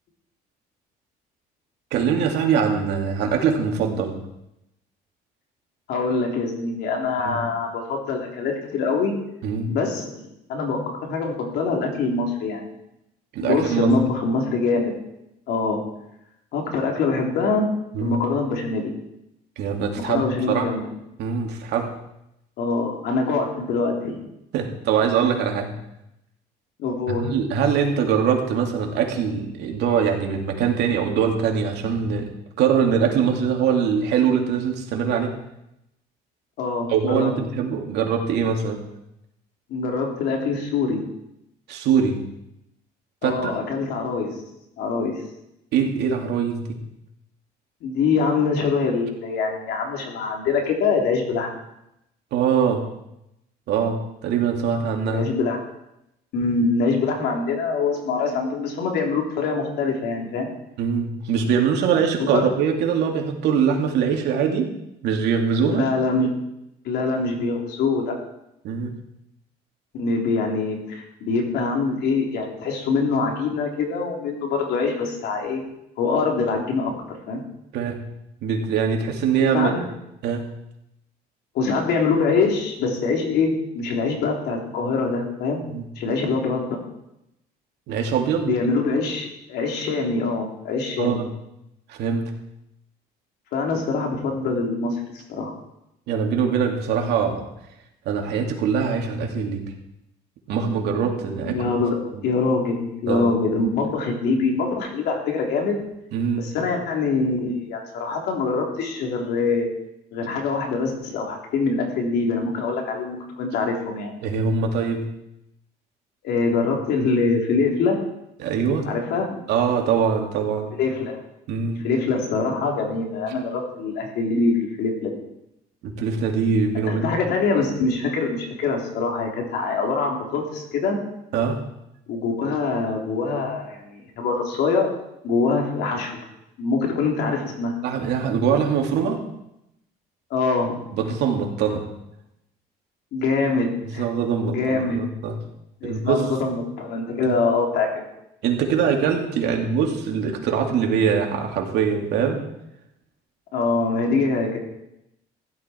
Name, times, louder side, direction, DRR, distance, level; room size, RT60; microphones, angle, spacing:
voice 1, 1.9-4.1 7.2-7.4 9.4-9.7 13.3-13.9 17.9-18.2 19.6-20.7 21.2-21.9 24.5-25.7 27.1-32.3 32.6-35.3 36.9-38.8 41.7-42.2 43.2-43.6 45.7-46.8 52.3-52.8 53.7-55.2 60.8-64.7 65.0-65.9 68.6-68.9 77.7-78.0 78.4-79.7 80.2-80.4 85.7-85.9 87.9-88.5 91.0-91.3 91.9-92.3 96.1-97.4 98.1-99.6 100.5-101.6 102.1-102.3 103.1-103.5 106.1-106.5 114.2-115.0 118.4-118.9 119.5-120.7 121.5-121.8 125.8-127.1 131.3-131.6 137.8-139.2 140.9-141.9 143.8-145.4 145.8-146.2 147.2-147.4 148.4-152.4, right 6 dB, 80° right, 2 dB, 2.6 m, -23 dB
voice 2, 5.9-9.1 9.7-10.2 10.5-12.7 13.4-14.9 15.5-15.8 16.5-17.7 18.0-18.9 19.9-20.9 22.6-24.2 26.8-27.2 36.6-37.3 39.7-41.0 43.2-44.4 44.8-45.2 47.8-51.6 55.1-55.6 56.3-60.5 62.2-62.5 65.7-66.3 66.9-68.1 69.9-75.6 76.0-77.0 77.3-77.4 79.4-79.8 81.5-85.6 86.0-86.8 88.5-91.2 93.5-95.0 95.3-95.5 101.4-105.8 106.4-109.7 110.1-114.1 116.2-118.0 118.9-119.4 120.8-121.2 121.8-124.5 124.8-125.2 126.8-131.0 132.1-134.9 135.2-136.2 136.6-137.7 140.3-140.8 143.1-144.0 144.4-145.0 145.8-147.9 153.5-154.6, left 4 dB, 75° left, 1 dB, 3.6 m, -24 dB
15.5 x 11.5 x 4.5 m, 0.84 s
cardioid pair, 110°, 17 cm